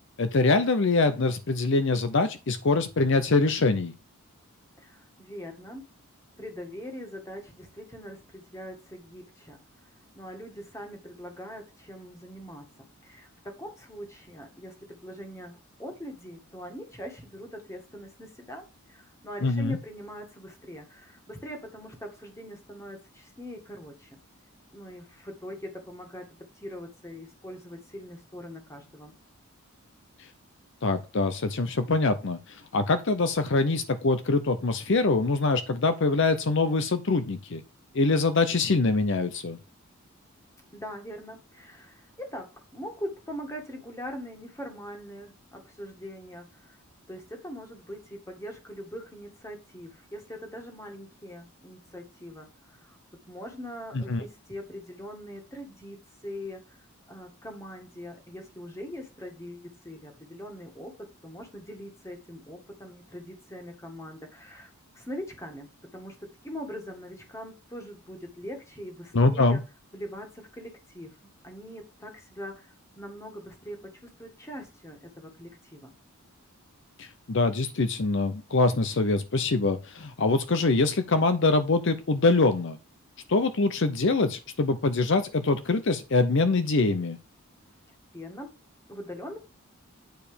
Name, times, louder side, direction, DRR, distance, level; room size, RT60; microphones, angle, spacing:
voice 1, 0.2-3.9 19.4-19.8 30.8-37.6 37.9-39.6 53.9-54.2 69.1-69.6 77.0-82.8 83.3-87.2, left 3 dB, 55° left, 10 dB, 0.7 m, -24 dB
voice 2, 4.8-5.8 6.4-9.6 10.2-12.7 13.0-24.2 24.7-29.1 40.7-46.8 47.1-53.0 53.3-56.0 56.2-60.9 61.2-66.2 66.4-69.6 69.9-71.1 71.4-75.9 88.1-88.5 88.9-89.4, equal, 15° left, 3 dB, 1.8 m, -42 dB
9.1 x 4.8 x 5.0 m, 0.30 s
head